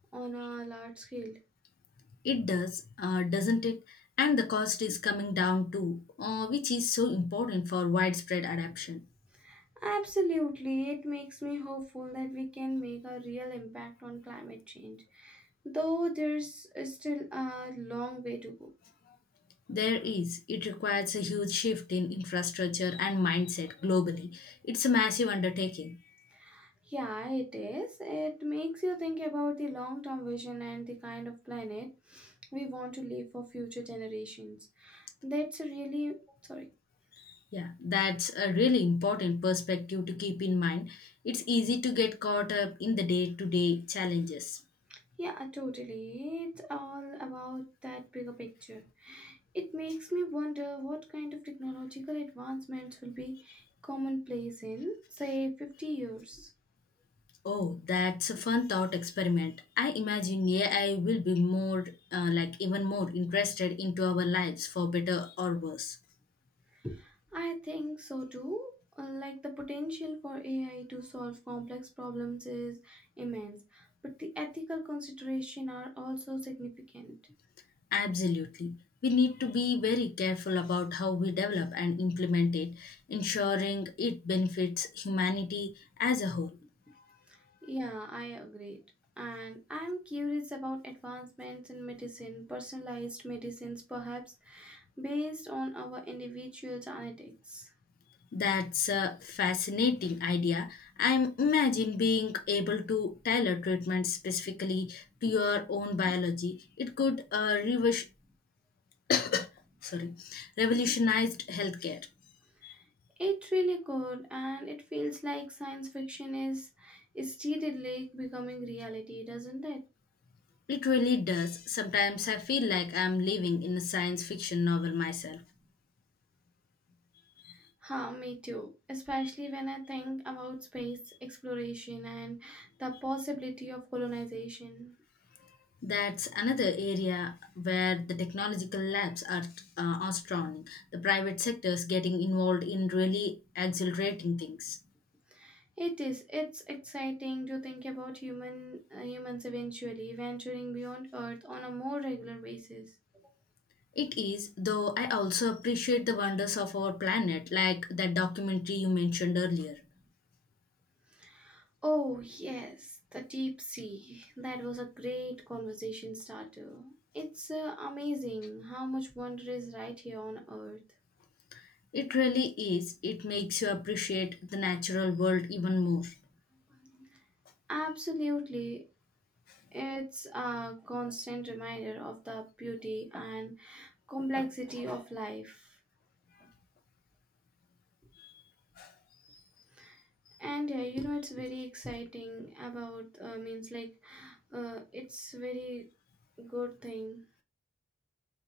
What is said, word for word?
on a large scale. It does, uh, doesn't it? And the cost is coming down too, uh, which is so important for widespread adoption. Absolutely, it makes me hopeful that we can make a real impact on climate change, though there's still a long way to go. There is. It requires a huge shift in infrastructure and mindset globally. It's a massive undertaking. Yeah, it is. It makes you think about the long term vision and the kind of planet we want to leave for future generations. That's a really, sorry. Yeah, that's a really important perspective to keep in mind. It's easy to get caught up in the day to day challenges. Yeah, totally. It's all about that bigger picture. It makes me wonder what kind of technological advancements will be commonplace in, say, fifty years. Oh, that's a fun thought experiment. I imagine A I will be more, uh, like, even more interested into our lives for better or worse. I think so too. Uh, Like the potential for A I to solve complex problems is immense, but the ethical considerations are also significant. Absolutely. We need to be very careful about how we develop and implement it, ensuring it benefits humanity as a whole. Yeah, I agreed. And I'm curious about advancements in medicine, personalized medicines perhaps based on our individual genetics. That's a fascinating idea. I imagine being able to tailor treatments specifically to your own biology. It could uh, revis- sorry, revolutionized healthcare. It really could, and it feels like science fiction is steadily becoming reality, doesn't it? It really does. Sometimes I feel like I'm living in a science fiction novel myself. Huh, me too. Especially when I think about space exploration and the possibility of colonization. That's another area where the technological labs are uh, astronomical. The private sectors getting involved in really accelerating things. It is. It's exciting to think about human uh, humans eventually venturing beyond Earth on a more regular basis. It is, though I also appreciate the wonders of our planet, like that documentary you mentioned earlier. Oh yes, the deep sea. That was a great conversation starter. It's uh, amazing how much wonder is right here on Earth. It really is. It makes you appreciate the natural world even more. Absolutely. It's a constant reminder of the beauty and complexity of life. And yeah, you know, it's very exciting about, uh, means like, uh, it's very good thing.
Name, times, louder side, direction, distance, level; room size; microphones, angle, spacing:
voice 1, 0.1-1.4 9.4-18.7 26.3-36.1 36.5-36.6 44.9-56.5 66.8-73.9 74.2-77.2 87.7-88.8 89.2-97.7 112.6-112.8 113.2-119.8 127.5-134.9 145.3-152.9 161.2-170.8 176.7-177.2 177.7-178.8 179.7-185.7 189.8-190.0 190.4-195.8 196.4-197.2, equal, 5° right, 0.7 m, -38 dB
voice 2, 2.2-9.0 19.7-26.0 37.2-44.6 57.4-66.0 77.9-78.8 79.0-86.6 98.3-108.1 109.1-109.5 109.8-112.0 112.6-112.8 120.7-125.4 127.4-127.5 129.2-129.3 135.8-144.8 154.0-159.8 171.5-176.1 188.2-188.3 188.8-188.9 189.3-189.4, left 4 dB, 45° left, 0.3 m, -30 dB
3.7 x 2.6 x 2.7 m
head